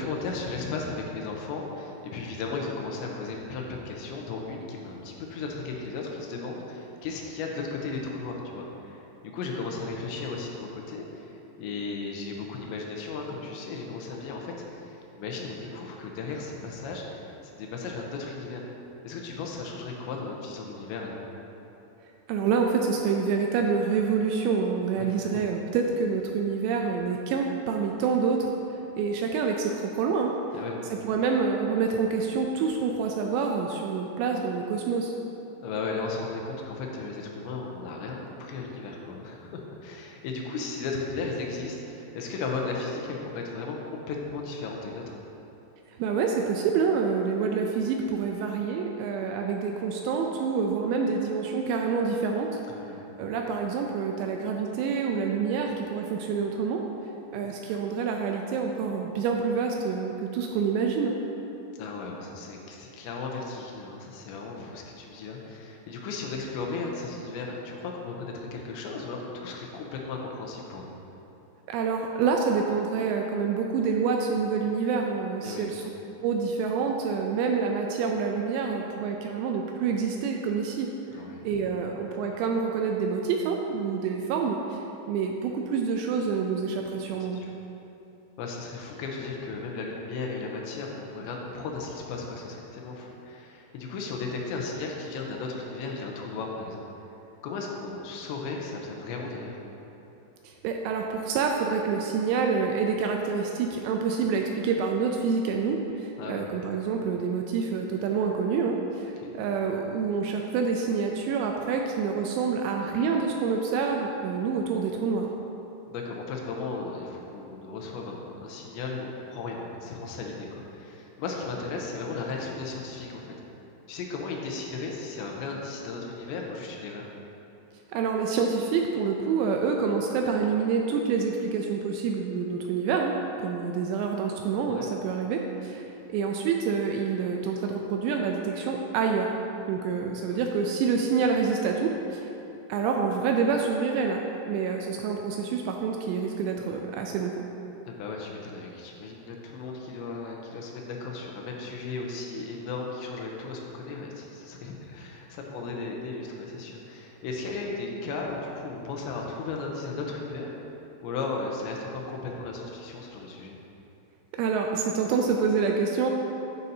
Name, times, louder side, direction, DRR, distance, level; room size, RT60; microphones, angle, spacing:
voice 1, 0.0-18.7 19.0-21.3 25.0-25.4 30.5-30.8 35.6-45.2 52.7-53.0 57.4-57.8 61.8-71.0 75.4-75.7 81.1-81.4 87.1-87.5 88.4-96.8 97.4-99.6 106.2-106.4 109.2-109.3 115.9-123.3 123.9-127.1 134.7-134.9 140.3-140.4 147.9-160.5 161.0-163.6, left 4 dB, 80° left, 0 dB, 2.9 m, -35 dB
voice 2, 22.3-30.3 31.0-35.1 46.0-52.6 53.2-56.8 57.3-61.2 71.7-75.8 76.2-80.9 81.4-84.8 85.1-87.4 100.4-115.3 127.9-133.1 133.4-135.8 136.1-139.3 139.7-142.3 142.7-147.5 164.3-166.1, right 5 dB, 85° right, 2 dB, 2.6 m, -27 dB
9.5 x 9.3 x 2.8 m, 3.0 s
omnidirectional pair, 5.3 m